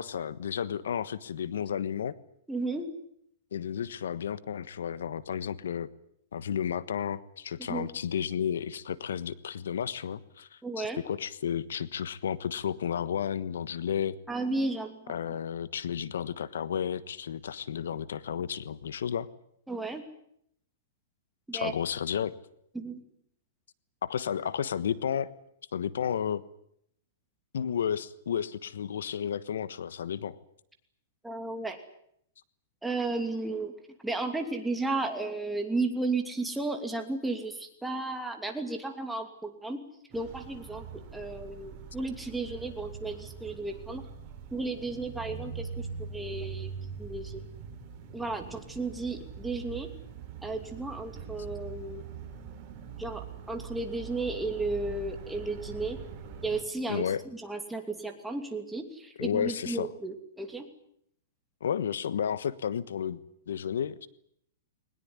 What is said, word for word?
Ça, déjà, de un, en fait, c'est des bons aliments. Mhm, Et de deux, tu vas bien prendre, tu vois. Genre, par exemple, euh, t'as vu le matin, si tu veux te faire un mhm. petit déjeuner exprès prise de, prise de masse, tu vois. Tu fais Ouais. quoi? Tu fais, tu, tu fous un peu de flocons d'avoine dans du lait, Ah oui, j'adore. euh, tu mets du beurre de cacahuète, tu te fais des tartines de beurre de cacahuète, ce genre de choses-là. Ouais. Tu vas Ben, grossir direct. mhm. Après, ça, après, ça dépend, ça dépend, euh, où est-ce, où est-ce que tu veux grossir exactement, tu vois. Ça dépend. Euh, ouais. Euh, ben en fait, c'est déjà euh, niveau nutrition, j'avoue que je suis pas. Ben en fait, j'ai pas vraiment un programme. Donc, par exemple, euh, pour le petit déjeuner, bon, tu m'as dit ce que je devais prendre. Pour les déjeuners, par exemple, qu'est-ce que je pourrais privilégier? Voilà, genre tu me dis déjeuner, euh, tu vois, entre euh, genre entre les déjeuners et le et le dîner, il y a aussi un petit truc, Ouais, genre un snack aussi à prendre, tu me dis. Et pour ouais, le c'est dîner ça. aussi, ok? Ouais, bien sûr. Ben, en fait, tu as vu pour le déjeuner.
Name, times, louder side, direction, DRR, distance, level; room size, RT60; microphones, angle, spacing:
voice 1, 0.0-2.1 3.5-5.9 6.3-14.2 15.1-19.3 21.5-22.3 24.0-25.3 25.7-26.4 27.5-30.4 56.9-57.2 59.2-59.9 61.6-63.2 63.5-64.1, left 8 dB, 90° left, 17 dB, 1.3 m, -32 dB
voice 2, 2.5-2.9 7.7-7.9 10.6-11.0 14.3-15.2 19.7-20.0 21.5-21.7 22.7-23.0 31.2-31.8 32.8-33.7 34.0-39.8 40.1-44.0 44.5-46.7 47.0-47.4 48.1-49.9 50.4-52.0 53.0-56.0 56.4-60.7, right 3 dB, 5° right, 4 dB, 2.8 m, -34 dB
sound 1, 40.1-56.6, right 6 dB, 30° right, 4.4 m, -43 dB
sound 2, 44.5-47.9, left 8 dB, 15° left, 7.7 m, -53 dB
22.0 x 20.0 x 9.9 m, 0.70 s
hypercardioid pair, 160°, 0 cm